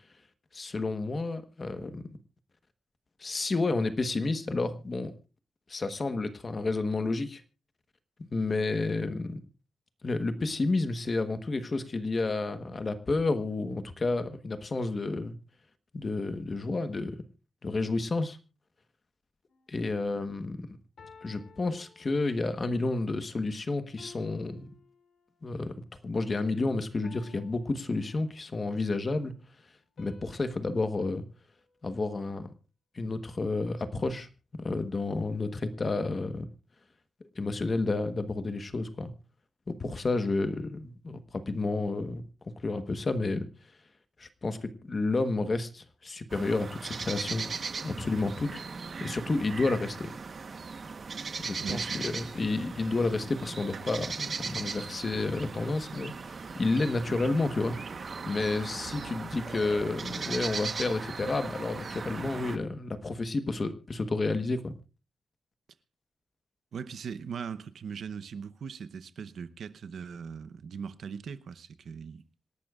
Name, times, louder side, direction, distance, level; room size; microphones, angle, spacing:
voice 1, 0.5-2.2 3.2-5.1 5.7-7.4 8.2-9.4 10.0-15.3 15.9-17.2 17.6-18.4 19.7-20.7 21.2-24.7 25.4-29.3 30.0-31.2 31.8-32.5 32.9-34.3 34.6-36.5 37.3-39.1 39.7-42.2 42.6-43.5 44.2-47.5 47.8-48.6 49.0-50.1 51.4-57.8 58.2-64.8, left 3 dB, 35° left, 1.2 m, -30 dB
sound 1, 19.5-19.8 21.0-22.6 24.0-25.6 27.0-28.7 30.0-32.4, left 5 dB, 70° left, 2.7 m, -56 dB
sound 2, 46.3-62.6, right 5 dB, 45° right, 1.1 m, -38 dB
voice 2, 51.6-52.0 66.7-72.2, right 6 dB, 85° right, 0.8 m, -40 dB
26.5 x 11.5 x 2.4 m
wide cardioid pair, 170°, 0 cm